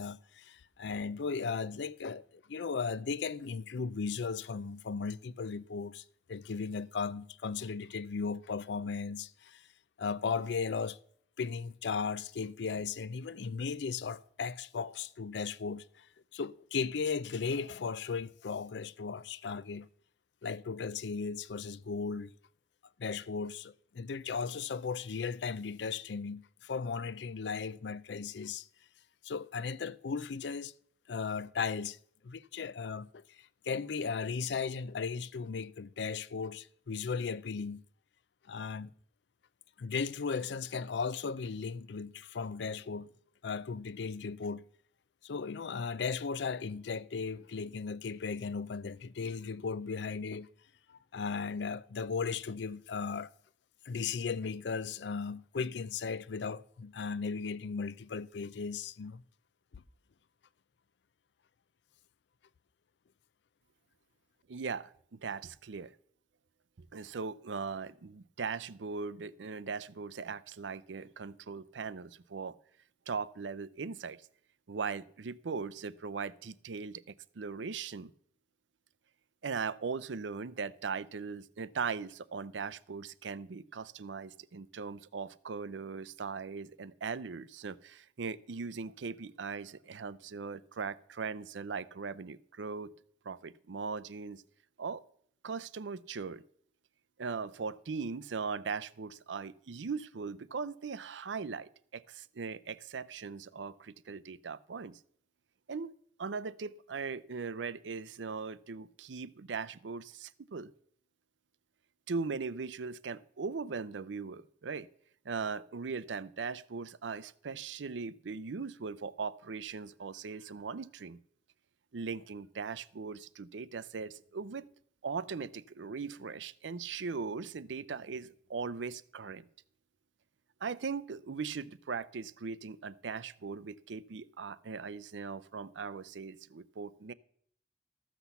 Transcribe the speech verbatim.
And bro, uh, like uh, you know, uh, they can include visuals from from multiple reports that giving a con- consolidated view of performance. Uh, Power B I allows pinning charts, K P Is, and even images or text box to dashboards. So K P I are great for showing progress towards target, like total sales versus goal dashboards, which also supports real-time data streaming for monitoring live matrices. So another cool feature is uh, tiles, which uh, can be uh, resized and arranged to make dashboards visually appealing. And drill through actions can also be linked with from dashboard uh, to detailed report. So you know, uh, dashboards are interactive. Clicking a K P I can open the detailed report behind it, and uh, the goal is to give uh, decision makers uh, quick insight without uh, navigating multiple pages. You know. Yeah, that's clear. So uh, dashboard uh, dashboards acts like uh, control panels for top level insights, while reports uh, provide detailed exploration. And I also learned that titles uh, tiles on dashboards can be customized in terms of color, size, and alerts. So, uh, using K P Is helps uh, track trends uh, like revenue growth, profit margins, or customer churn. Uh, for teams, uh, dashboards are useful because they highlight ex- uh, exceptions or critical data points. And another tip I uh, read is uh, to keep dashboards simple. Too many visuals can overwhelm the viewer, right? Uh, real-time dashboards are especially useful for operations or sales monitoring. Linking dashboards to datasets with automatic refresh ensures data is always current. I think we should practice creating a dashboard with K P Is uh, from our sales report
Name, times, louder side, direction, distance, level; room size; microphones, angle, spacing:
voice 1, 0.0-9.7 10.0-11.0 11.4-16.1 16.3-19.9 20.4-22.3 23.0-28.7 29.2-30.7 31.1-32.0 32.2-37.8 38.5-38.9 39.8-43.1 43.4-44.6 45.2-50.5 50.9-53.3 53.8-59.2 59.7-59.8, left 5 dB, 70° left, 0.5 m, -36 dB
voice 2, 64.5-65.9 66.8-72.6 73.1-74.2 74.7-78.1 79.4-92.9 93.2-94.4 94.8-95.0 95.4-96.4 97.2-105.0 105.7-105.9 106.2-110.7 112.1-114.9 115.2-121.2 121.9-124.7 125.0-129.5 130.6-137.1, right 5 dB, 90° right, 0.6 m, -39 dB
14.0 x 6.0 x 7.0 m
head